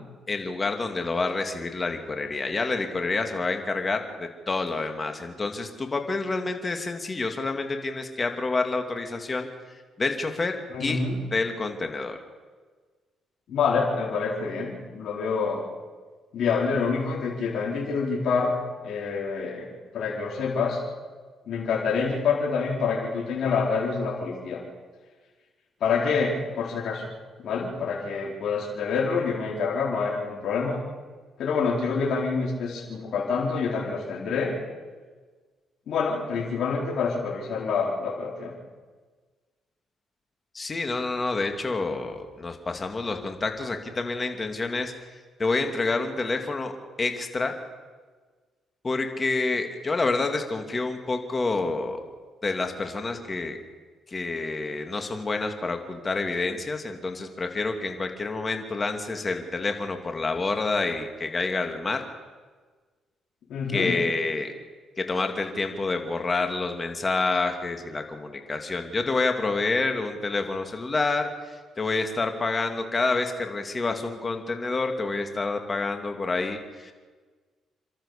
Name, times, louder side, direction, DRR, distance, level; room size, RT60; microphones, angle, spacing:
voice 1, 0.3-9.5 10.0-11.0 11.3-12.2 40.5-44.9 45.4-46.7 47.0-47.5 48.8-52.0 52.4-53.6 54.1-62.1 63.7-64.5 65.0-76.9, left 3 dB, 30° left, 5 dB, 2.7 m, -28 dB
voice 2, 10.7-11.2 13.5-15.6 16.3-18.6 18.8-19.6 19.9-20.8 21.5-24.6 25.8-27.1 27.4-30.8 31.4-34.5 35.9-38.5 63.5-63.9, left 5 dB, 70° left, -4 dB, 4.6 m, -27 dB
30.0 x 13.0 x 6.9 m, 1.4 s
cardioid pair, 90°, 0 cm